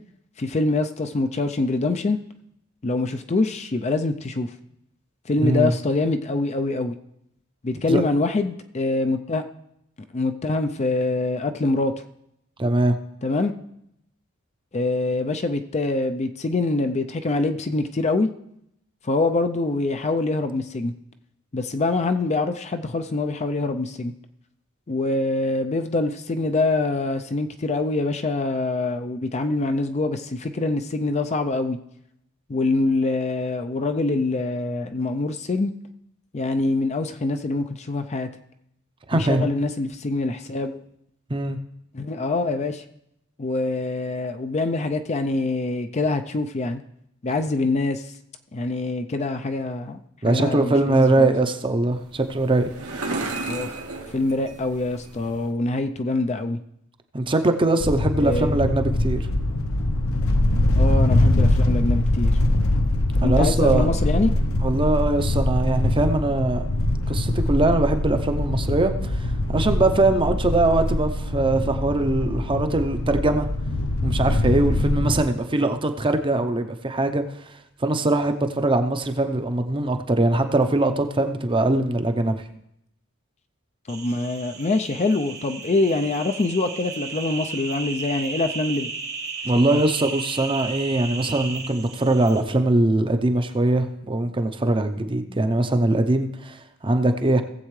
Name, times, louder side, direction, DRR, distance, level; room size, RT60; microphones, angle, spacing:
voice 1, 0.4-2.2 2.8-4.5 5.3-6.9 7.6-9.4 10.1-11.9 13.2-13.5 14.7-18.3 19.0-20.9 21.5-24.1 24.9-31.8 32.5-35.7 36.3-38.3 39.1-40.8 41.9-42.8 43.4-46.8 47.2-48.0 48.5-51.3 53.5-53.7 54.1-56.6 58.2-58.6 60.8-62.4 63.1-64.3 83.9-88.9 89.6-89.8, left 2 dB, 30° left, 8 dB, 0.4 m, -24 dB
voice 2, 5.4-5.7 7.9-8.0 12.6-12.9 39.1-39.5 41.3-41.6 50.2-52.7 57.1-59.2 63.2-63.9 64.6-66.6 67.1-73.5 74.0-77.2 77.8-82.4 89.5-97.4, right 2 dB, 25° right, 7 dB, 0.6 m, -22 dB
Glass Passing, 51.9-55.5, right 3 dB, 85° right, 1.3 m, -34 dB
sound 1, 57.8-75.2, left 1 dB, 70° left, 0.8 m, -23 dB
sound 2, 83.9-92.4, right 4 dB, 50° right, 1.2 m, -34 dB
18.0 x 7.6 x 3.2 m, 0.78 s
head